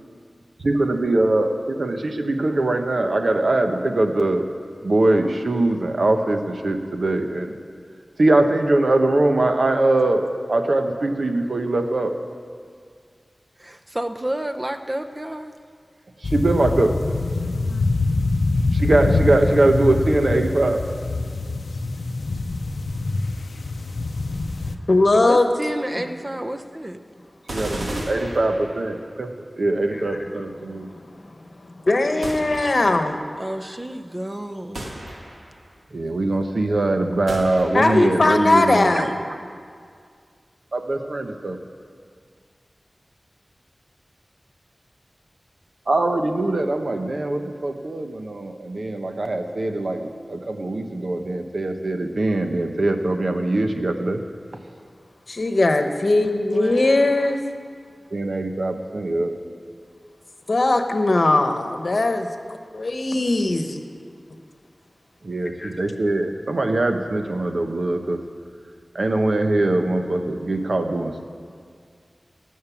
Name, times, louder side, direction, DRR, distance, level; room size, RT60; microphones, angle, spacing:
voice 1, 0.6-4.5 4.8-7.6 8.2-12.2 16.2-16.9 18.7-20.9 27.5-30.9 35.9-39.2 40.7-41.6 45.9-54.2 58.1-59.3 65.2-68.2 68.9-71.2, right 2 dB, 70° right, 5 dB, 1.0 m, -22 dB
voice 2, 13.6-15.5 25.2-27.0 33.4-34.9 56.5-57.1, right 1 dB, 25° right, 6 dB, 0.8 m, -30 dB
sound 1, 16.2-24.8, left 3 dB, 85° left, 0.6 m, -24 dB
voice 3, 24.9-25.5 30.6-31.1 31.4-33.2 37.7-39.2 55.3-57.4 60.5-62.3 62.7-63.8 65.4-65.7, left 2 dB, 60° left, 6 dB, 1.0 m, -20 dB
sound 2, 27.5-29.1 32.2-33.1 34.7-35.7 37.3-38.1, right 1 dB, 90° right, 1.9 m, -34 dB
18.5 x 6.6 x 7.1 m, 2.2 s
wide cardioid pair, 75°, 0 cm